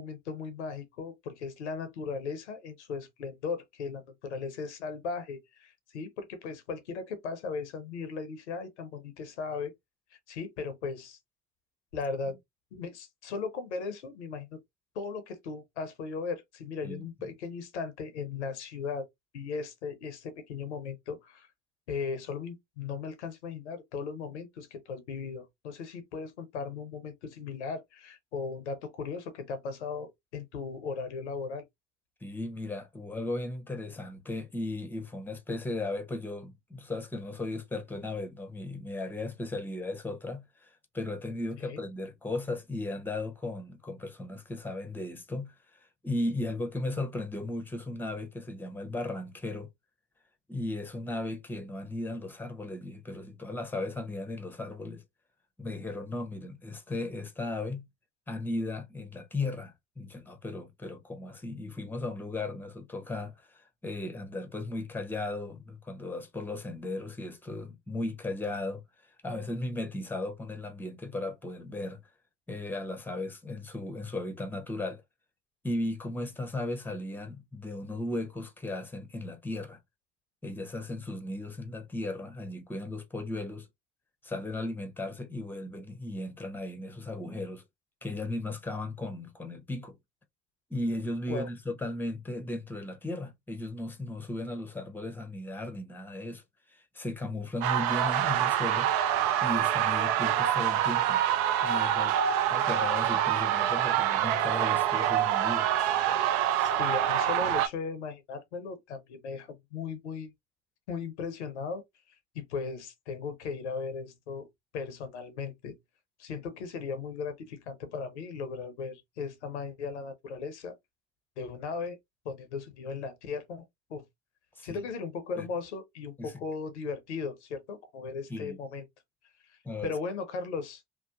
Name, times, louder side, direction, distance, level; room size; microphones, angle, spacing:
voice 1, 0.0-9.7 10.3-11.2 11.9-12.4 12.7-14.6 14.9-19.1 19.3-21.5 21.9-31.6 41.6-41.8 91.3-91.5 106.6-110.3 110.9-111.8 112.3-114.5 114.7-115.8 116.2-120.8 121.4-122.0 122.2-123.6 123.9-124.1 124.6-128.8 129.8-130.8, left 5 dB, 90° left, 0.7 m, -37 dB
voice 2, 32.2-45.5 46.0-49.7 50.5-55.0 55.6-57.9 58.3-68.8 69.2-72.0 72.5-75.0 75.6-79.8 80.4-83.7 84.2-87.6 88.0-90.0 90.7-96.4 96.7-98.9 99.4-101.2 101.6-102.2 102.5-105.7 124.6-124.8 125.4-125.5 126.2-126.3 128.3-128.6 129.6-129.9, left 2 dB, 5° left, 0.7 m, -36 dB
sound 1, 97.6-107.7, right 11 dB, 65° right, 0.5 m, -26 dB
2.7 x 2.1 x 2.4 m
hypercardioid pair, 65°, 33 cm